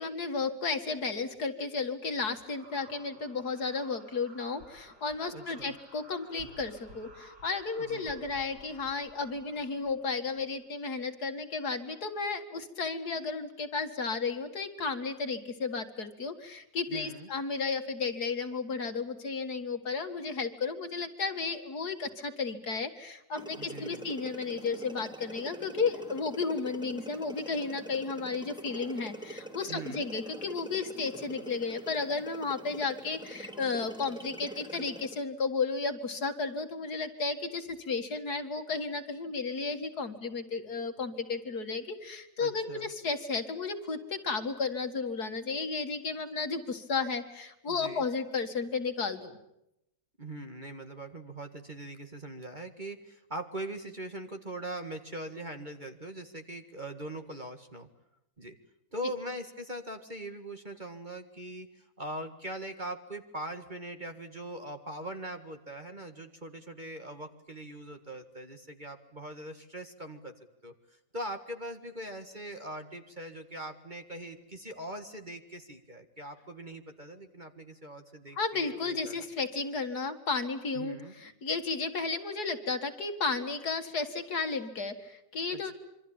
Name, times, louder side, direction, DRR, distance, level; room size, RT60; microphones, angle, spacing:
voice 1, 0.0-49.4 78.3-85.7, left 4 dB, 55° left, 7 dB, 2.4 m, -33 dB
sound 1, 2.5-10.5, equal, 60° right, 8.1 m, -55 dB
voice 2, 5.3-5.7 7.8-8.1 16.9-17.3 23.5-24.1 29.7-30.0 42.4-42.9 47.7-48.0 50.2-57.9 58.4-58.5 58.9-70.3 70.6-79.2 80.7-81.1 85.5-85.7, right 1 dB, 25° right, 6 dB, 1.8 m, -41 dB
sound 2, 23.4-35.2, right 1 dB, ahead, 2.5 m, -44 dB
26.5 x 24.5 x 8.9 m, 0.84 s
omnidirectional pair, 2.0 m